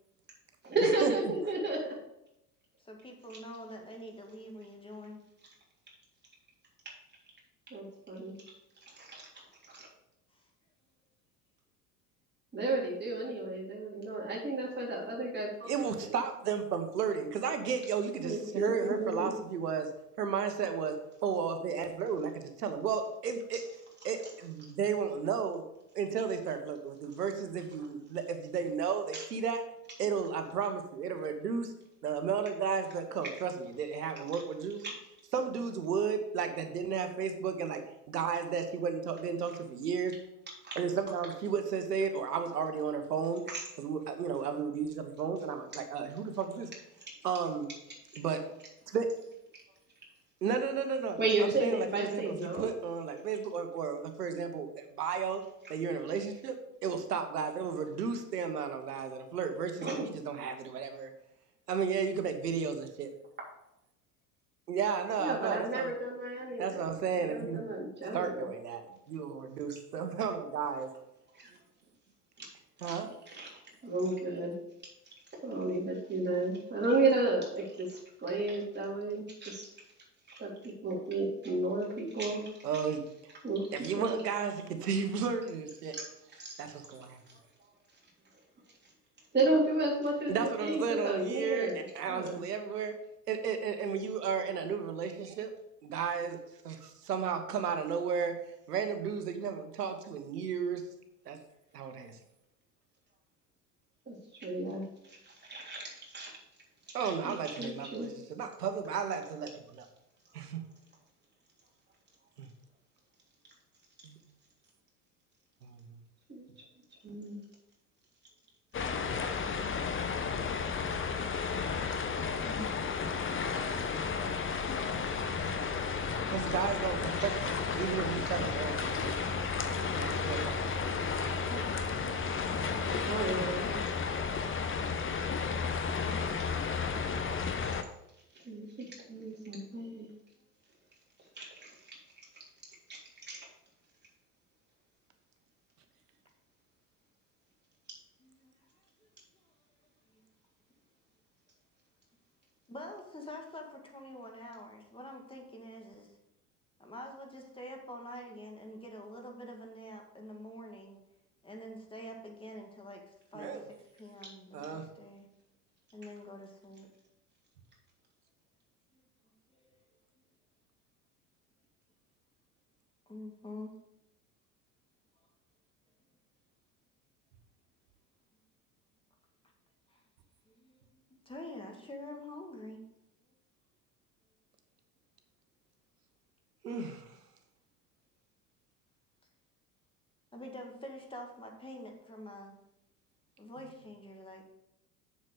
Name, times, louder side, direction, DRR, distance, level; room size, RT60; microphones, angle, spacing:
voice 1, 0.6-1.9 7.7-8.3 9.0-9.2 9.7-9.9 12.5-15.7 18.2-19.3 29.1-29.2 34.8-34.9 40.6-40.8 43.5-43.6 48.1-48.2 51.2-52.7 59.8-60.1 65.2-66.9 67.2-68.5 71.4-71.5 72.4-72.5 72.8-73.0 73.4-73.5 73.8-74.5 75.4-79.7 80.3-82.4 83.4-83.7 84.0-84.2 86.4-86.5 89.3-92.4 104.1-104.2 104.4-106.3 107.0-108.1 116.3-116.5 117.0-117.4 133.1-133.9 138.4-138.7 139.1-140.1 141.4-141.7 142.9-143.0 143.3-143.4, right 2 dB, 20° right, -3 dB, 3.5 m, -33 dB
voice 2, 2.8-5.2 10.3-10.5 122.4-122.9 131.5-131.8 140.4-140.5 148.2-148.5 149.0-149.1 150.1-150.2 152.7-156.2 156.8-161.0 161.4-163.6 164.0-165.3 165.9-166.9 168.9-169.0 169.5-169.9 173.1-173.7 179.9-180.0 180.5-182.8 190.3-192.5 193.4-194.4, left 1 dB, 10° left, 2 dB, 2.2 m, -46 dB
voice 3, 15.6-19.9 20.2-21.0 21.2-23.6 24.0-25.6 25.9-29.6 30.0-31.7 32.0-34.9 35.3-40.2 40.7-43.5 43.8-46.7 47.2-47.7 48.1-48.6 48.9-49.1 50.4-55.4 55.7-61.1 61.7-63.1 64.7-65.9 66.6-67.7 68.1-70.9 72.8-73.1 82.6-83.1 83.7-86.0 86.6-87.2 90.3-93.0 93.3-95.5 95.8-96.4 96.6-98.4 98.7-100.9 101.2-101.4 101.7-102.2 106.9-109.9 110.3-110.6 112.4-112.5 114.0-114.2 115.6-115.8 126.3-129.3 130.0-130.8 163.3-163.6 164.5-164.9 186.6-187.0, right 6 dB, 85° right, 7 dB, 1.3 m, -33 dB
sound 1, 118.7-137.8, left 5 dB, 25° left, 1.0 m, -33 dB
7.5 x 7.1 x 5.0 m, 0.85 s
hypercardioid pair, 75°, 46 cm